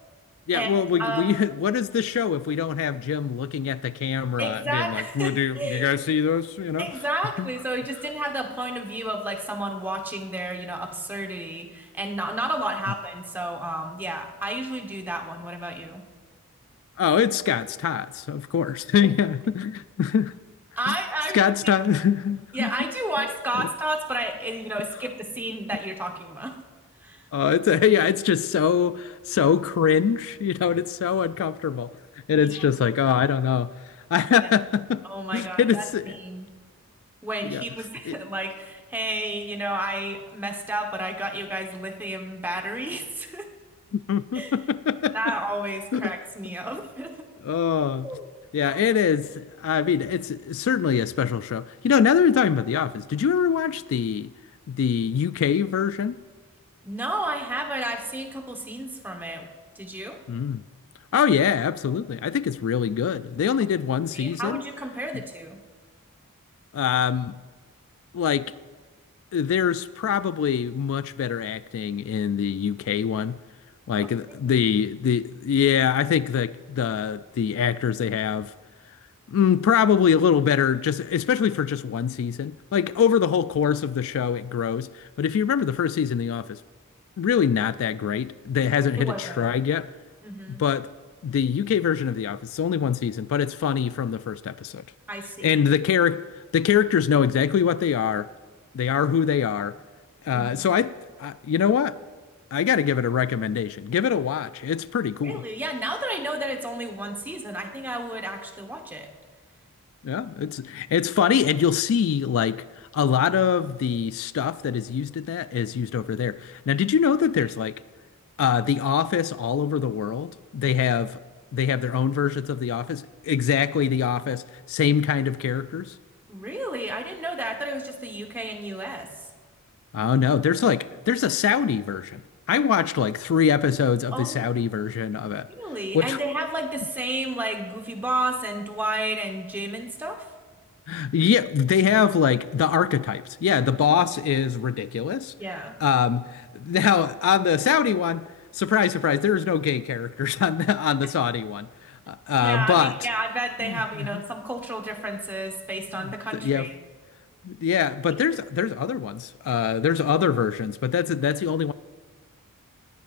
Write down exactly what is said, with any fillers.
Yeah, and, well, we, um, we, what is the show if we don't have Jim looking at the camera exactly. being like, well, do, do you guys see this? You know? Exactly. So he just didn't have the point of view of like someone watching their, you know, absurdity, and not, not a lot happened. So um, yeah, I usually do that one. What about you? Oh, it's Scott's Tots, of course. yeah. I, I Scott's Tots. Yeah, I do watch Scott's Tots, but I, you know, skip the scene that you're talking about. Oh, it's a, yeah, it's just so so cringe, you know, and it's so uncomfortable, and it's just like, oh, I don't know. Oh my god, that scene when yeah. he was like, hey, you know, I messed up, but I got you guys lithium batteries. That always cracks me up. Oh, yeah, it is. I mean, it's certainly a special show. You know, now that we're talking about The Office, did you ever watch the the U K version? No, I haven't. I've seen a couple scenes from it. Did you? Mm. Oh, yeah, absolutely. I think it's really good. They only did one season. How would you compare the two? Um, like, there's probably much better acting in the U K one. Like, the, the yeah, I think the, the, the actors they have, mm, probably a little better, just especially for just one season. Like, over the whole course of the show, it grows. But if you remember the first season of The Office, really not that great. That hasn't hit its stride yet. Mm-hmm. But the U K version of The Office, it's only one season, but it's funny from the first episode. I see. And the char- the characters know exactly what they are. They are who they are. Uh, so I, I, you know what? I got to give it a recommendation. Give it a watch. It's pretty cool. Really? Yeah, now that I know that it's only one season, I think I would actually watch it. Yeah, it's it's funny, and you'll see, like, a lot of the stuff that is used in that is used over there. Now, did you know that there's, like, uh, The Office all over the world? They have they have their own versions of The Office. Exactly The Office. Same kind of characters. Really? I didn't know that. I thought it was just the U K and U S. Oh, no. There's, like, there's a Saudi version. I watched like three episodes of oh, the Saudi version of it. Really? Which, and they have like the same like Goofy Boss and Dwight and Jim and stuff? Yeah, they have like the archetypes. Yeah, the boss is ridiculous. Yeah. Um, now on the Saudi one, surprise, surprise, there is no gay characters on the, on the Saudi one. Uh, yeah, but I mean, yeah, I bet they have, you know, some cultural differences based on the country. Yeah. Yeah, but there's there's other ones. Uh, there's other versions, but that's that's the only one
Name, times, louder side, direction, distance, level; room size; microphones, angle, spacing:
voice 1, 0.5-6.9 7.4-7.5 17.0-20.4 20.9-21.0 21.3-22.7 27.3-31.9 32.3-33.7 34.1-35.1 35.3-36.1 37.4-37.6 38.1-38.2 43.9-45.3 45.9-46.1 47.4-48.1 48.5-54.3 54.7-56.2 60.3-60.6 61.1-64.6 66.7-67.4 68.1-68.5 69.3-73.4 73.9-78.5 79.3-86.6 87.2-89.9 90.5-90.9 91.2-94.8 95.4-96.3 96.5-98.3 98.7-99.7 100.2-102.0 102.5-105.4 110.0-112.6 112.9-117.8 118.4-121.2 121.5-125.9 129.9-132.2 132.5-135.5 135.9-136.2 140.9-145.3 145.8-148.3 148.5-152.9 153.6-154.2 156.0-156.7 157.4-161.7, left 8 dB, 65° left, 0.3 m, -23 dB
voice 2, 1.0-1.3 4.4-5.9 6.8-16.0 19.0-19.1 20.8-21.5 22.5-26.5 27.0-27.2 32.3-32.7 35.0-36.5 37.2-43.5 44.3-44.5 45.1-47.3 48.0-48.3 48.7-48.8 56.8-59.5 59.7-60.2 64.1-65.6 89.0-89.5 90.2-90.6 95.1-95.6 100.3-100.7 105.2-109.1 126.3-129.1 134.1-134.5 135.2-140.2 145.4-145.8 152.4-156.7 158.1-158.4, right 1 dB, 10° right, 1.1 m, -31 dB
20.0 x 14.0 x 2.5 m
head